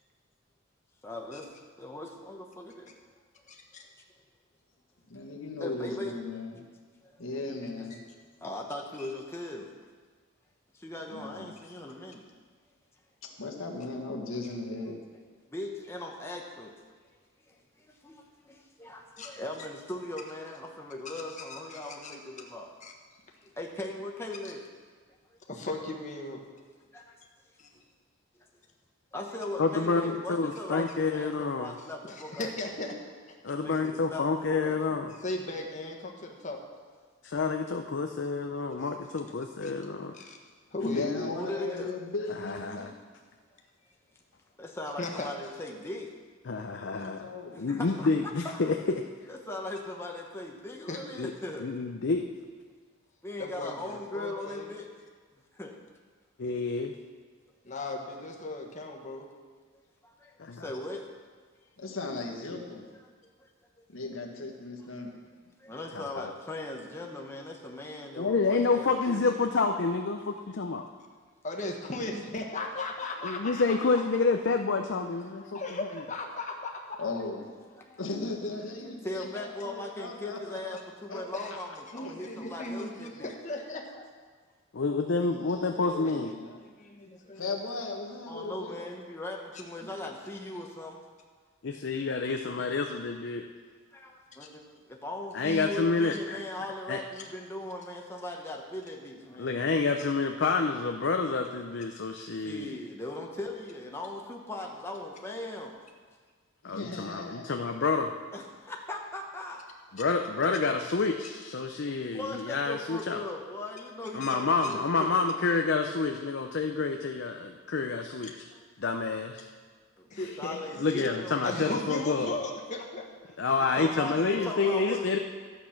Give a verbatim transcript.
So I left the horse. What the fuck is that? Man, you know that baby? Man. Yeah, man. Oh, I thought you was your cousin. What you got going? I ain't seen you in a minute. What's that, man? I'm just in there. Bitch, and I'm acting. Yeah, I'm in the studio, man. I'm finna make love song. Who y'all wanna make this about? Hey, Kate, where Kate live? The fuck you mean? I said what? Other bird get your stank ass on. Other bird get your funk ass on. Say back, man. Come to the top. Shout out, get your pussy ass on. Mark, get your pussy ass on. Who that? Who that? That sound like somebody that say dick. You eat dick. That sound like somebody that say dick. What is it? Dick. We ain't got our own girl on that bitch. Yeah. Nah, bitch, that's the account, bro. You say what? That sound like Zilker. They got touched in this thing. Man, that sound like transgender, man. That's a man. Yeah, ain't no fucking Zipper talking, nigga. What the fuck you talking about? Oh, that's Quincy. This ain't Quincy, nigga. That fat boy talking. Oh. Tell Fat Boy if I can't kill his ass for too much longer, I'm gonna hit somebody else in there. What, what, them, what that supposed to mean? Fat Boy, I don't know, man. You be rapping too much. I gotta see you or something. You say you gotta hit somebody else with that bitch. If I, don't I ain't got too many. Man, all the rap you been doing, man, somebody gotta feel that bitch, man. Look, I ain't got too many partners or brothers out this bitch, so shit. Yeah, that's what I'm telling you. And I want two partners. I want fam. Oh, you talking about, you talking about brother. brother. Brother got a switch, so shit, y'all switch out. Boy, you know I'm my mama. I'm my mama, Curry got a switch. Nigga, on Tay Gray, tell you Curry got a switch. Dumbass. Look at him, talking about just for bug. Oh, I ain't talking about you think you said it.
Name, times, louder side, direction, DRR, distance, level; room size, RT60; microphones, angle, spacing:
voice 1, 1.0-1.5 1.8-2.9 5.6-6.2 7.6-7.9 8.4-9.7 10.8-12.2 15.5-16.7 18.0-22.7 23.6-24.7 26.9-27.0 29.1-32.5 33.6-35.0 41.3-41.9 44.6-46.1 47.5-48.1 48.4-48.7 49.3-51.7 53.2-54.9 55.6-55.7 60.0-60.3 60.6-61.1 65.6-69.2 77.8-77.9 79.0-83.3 88.3-90.9 93.9-99.6 102.3-105.7 108.3-109.6 111.9-115.2 120.0-121.8 123.8-125.2, left 2 dB, 10° left, 0 dB, 1.0 m, -39 dB
voice 2, 3.5-3.8 9.0-9.1 19.2-19.3 21.0-22.1 22.8-22.9 25.5-26.4 27.6-27.7 31.8-32.9 35.2-36.1 36.4-36.6 39.6-39.7 40.1-40.4 40.7-41.3 45.0-45.3 50.9-51.0 53.4-54.7 57.6-59.2 71.4-74.0 75.3-77.0 77.8-78.0 78.7-79.3 81.3-81.5 81.9-84.1 86.5-87.5 94.4-94.5 114.2-114.3 114.6-114.7 120.1-121.0 121.4-123.3 123.7-124.7, left 2 dB, 35° left, 1 dB, 1.4 m, -37 dB
voice 3, 5.1-6.6 7.2-8.0 11.1-11.5 13.4-15.0 40.8-43.0 46.8-47.5 61.8-62.8 63.9-65.1 77.0-77.5 78.0-80.8 81.1-81.2 82.0-82.3 85.3-86.5 87.4-88.8 106.6-107.5, left 3 dB, 80° left, 1 dB, 1.6 m, -37 dB
voice 4, 29.6-31.7 33.5-35.1 37.2-40.1 42.3-42.9 46.4-47.3 47.6-49.1 51.2-51.3 51.6-52.3 56.4-57.0 60.4-60.7 65.9-66.3 68.2-70.9 73.2-75.6 84.7-86.3 91.6-93.5 95.3-96.4 96.9-97.0 99.4-102.7 106.6-108.1 109.9-113.2 114.1-118.3 118.8-119.5 120.1-122.3 123.4-125.2, left 4 dB, 60° left, 5 dB, 0.5 m, -28 dB
12.5 x 8.3 x 5.9 m, 1.5 s
head